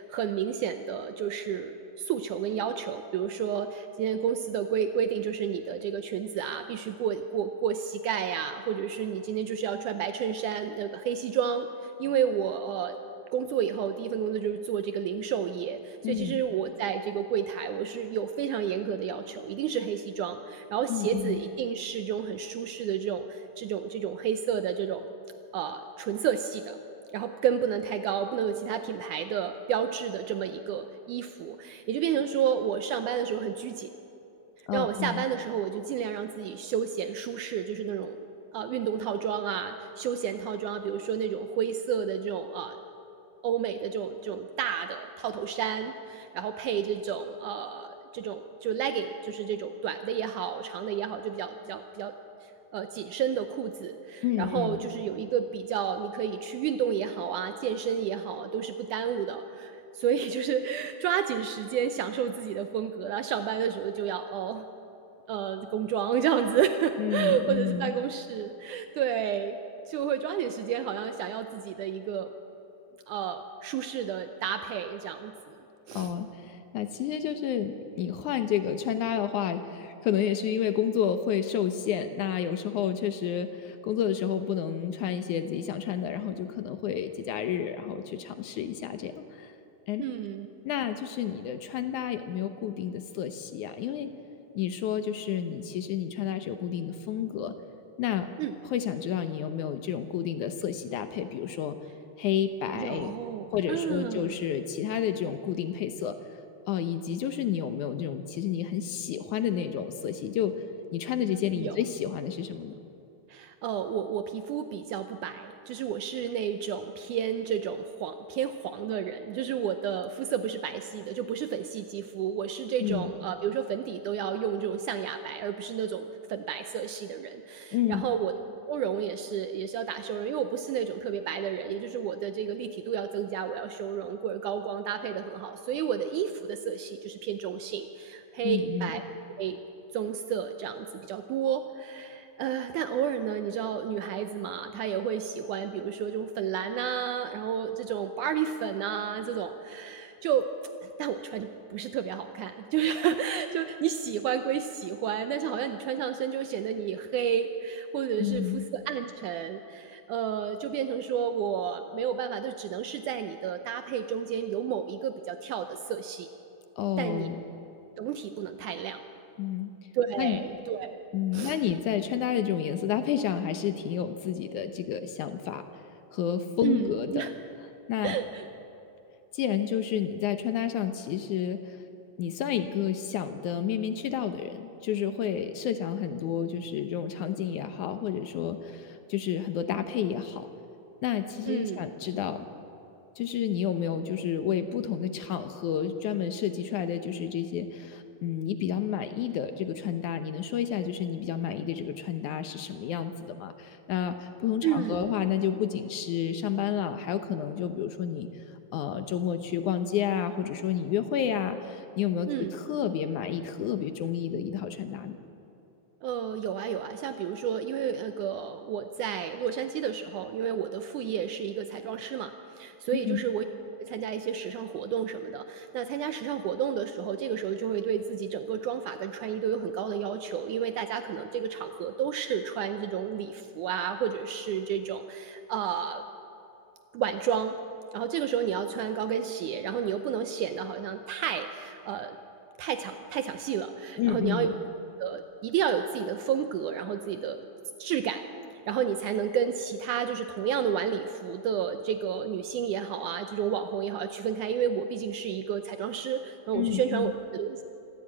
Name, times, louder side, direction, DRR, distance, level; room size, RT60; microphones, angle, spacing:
voice 1, 0.0-13.0 13.3-25.1 25.5-26.8 27.1-33.9 34.7-38.3 38.5-42.8 43.4-52.1 52.4-64.7 65.3-69.6 69.9-72.3 73.1-75.3 75.9-76.1 90.0-90.5 98.4-98.5 102.7-104.3 111.5-111.8 113.3-128.3 128.7-139.0 139.4-139.6 139.9-150.5 150.8-166.3 167.0-167.3 168.0-169.0 169.9-171.0 171.3-171.5 176.6-177.3 178.0-178.5 191.5-191.8 204.6-205.1 212.3-212.5 216.0-223.4 223.8-236.0 236.9-237.6 237.9-242.2 242.6-244.5 245.0-247.4 247.8-248.2 248.7-257.6, right 8 dB, 80° right, 8 dB, 2.2 m, -31 dB
voice 2, 16.0-16.4 20.9-21.4 34.7-35.2 54.2-54.9 67.0-67.9 76.0-89.5 89.9-90.1 90.6-94.1 94.5-97.6 98.0-98.3 98.7-101.8 102.2-103.1 103.5-106.1 106.7-110.6 110.9-112.7 122.8-123.1 127.7-128.1 138.4-138.9 158.2-158.7 166.8-167.4 169.4-169.7 170.2-170.4 171.1-175.6 176.1-177.3 177.9-178.2 179.3-181.8 182.2-190.5 191.0-192.5 193.2-208.3 208.7-215.2 222.9-223.2 244.0-244.5 256.5-257.1, left 9 dB, 75° left, 9 dB, 2.2 m, -30 dB
25.5 x 15.0 x 8.7 m, 2.8 s
omnidirectional pair, 3.8 m